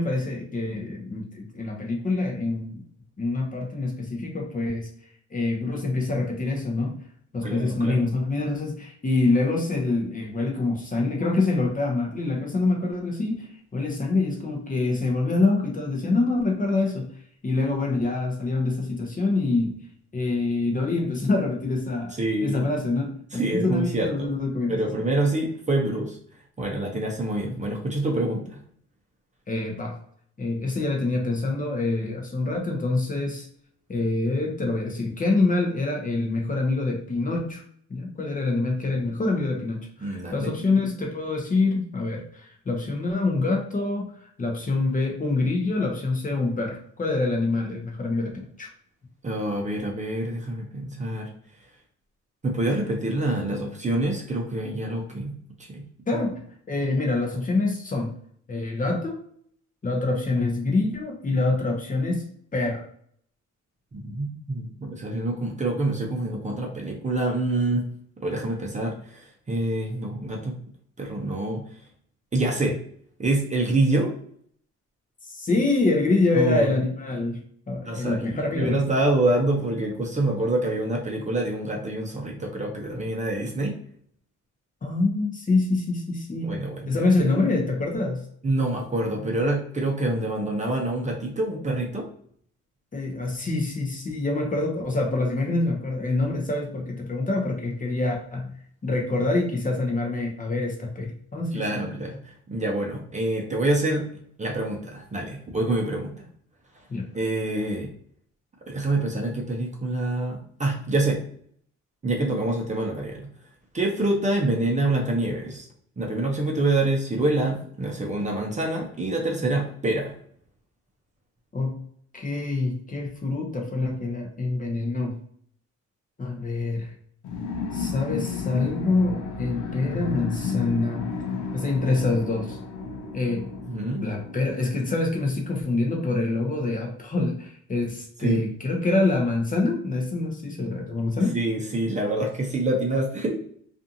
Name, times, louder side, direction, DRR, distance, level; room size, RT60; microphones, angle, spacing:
voice 1, 0.0-2.8 3.2-4.9 5.3-6.9 7.3-17.1 17.4-19.8 20.1-22.1 22.4-24.8 29.5-30.0 30.4-33.5 33.9-37.6 37.9-48.7 56.1-56.4 56.7-58.1 58.5-59.2 59.8-62.2 62.5-62.8 75.3-77.4 77.7-78.8 84.8-86.6 86.9-88.2 92.9-98.5 98.8-101.8 106.9-107.1 121.5-121.8 122.1-125.2 126.2-126.9 127.7-131.1 131.5-132.6 133.1-133.5 134.0-141.4, left 3 dB, 25° left, 1 dB, 0.7 m, -26 dB
voice 2, 7.4-8.0 22.2-22.6 23.3-24.3 24.7-26.2 26.6-28.6 40.0-40.6 49.2-51.3 52.4-55.3 55.6-55.8 56.1-56.2 63.9-67.9 68.2-70.5 71.0-71.6 72.3-72.8 73.2-74.1 76.3-76.8 77.8-83.7 86.4-86.9 88.4-92.1 101.5-104.1 104.4-106.3 107.1-107.9 108.7-111.2 112.0-113.3 113.7-115.7 116.0-120.1 133.7-134.0 138.2-138.4 141.3-143.4, right 2 dB, 25° right, 0 dB, 0.6 m, -26 dB
sound 1, 127.2-135.4, left 6 dB, 80° left, 0.6 m, -32 dB
2.5 x 2.4 x 2.7 m, 0.62 s
cardioid pair, 90°, 30 cm